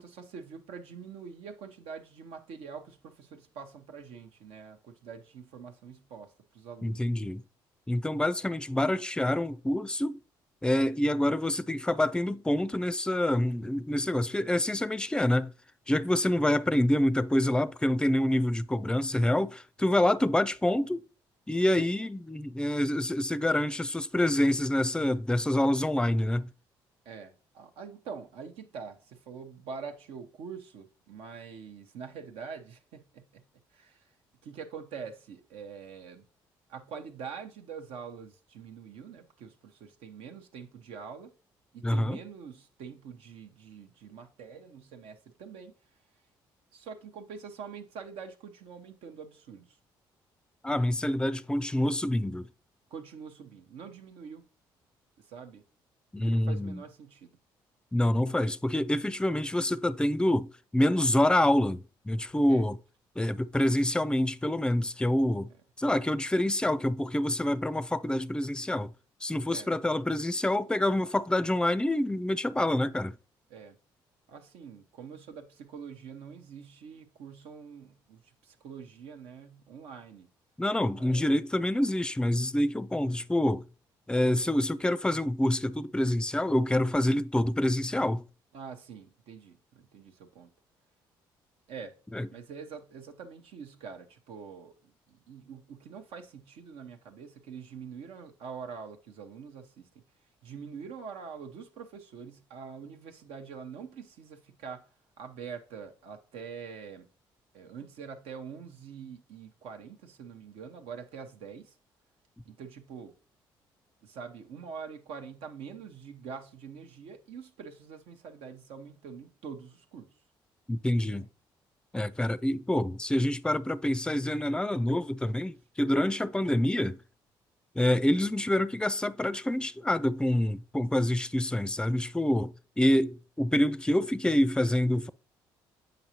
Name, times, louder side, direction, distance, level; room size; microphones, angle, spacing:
voice 1, 0.0-7.0 27.0-33.4 33.7-34.1 34.4-36.2 36.7-41.3 41.7-45.7 46.7-49.8 52.9-54.5 55.2-55.6 56.2-57.4 62.5-62.6 69.5-69.7 73.5-73.8 74.3-80.3 81.0-81.4 88.5-90.5 91.7-92.0 92.3-99.9 100.4-104.9 105.2-107.1 107.5-111.8 112.4-113.1 114.0-120.1 121.1-121.3, right 6 dB, 75° right, 0.8 m, -45 dB
voice 2, 6.8-7.4 7.9-10.2 10.6-15.5 15.9-21.0 21.5-26.5 41.8-42.2 50.6-52.5 56.1-56.8 57.9-62.8 63.2-65.5 65.8-68.9 69.2-73.1 80.6-83.6 84.1-88.2 92.1-92.3 120.7-121.3 121.9-127.0 127.8-135.1, left 1 dB, 10° left, 0.4 m, -27 dB
7.7 x 5.1 x 2.8 m
supercardioid pair, 60°, 10 cm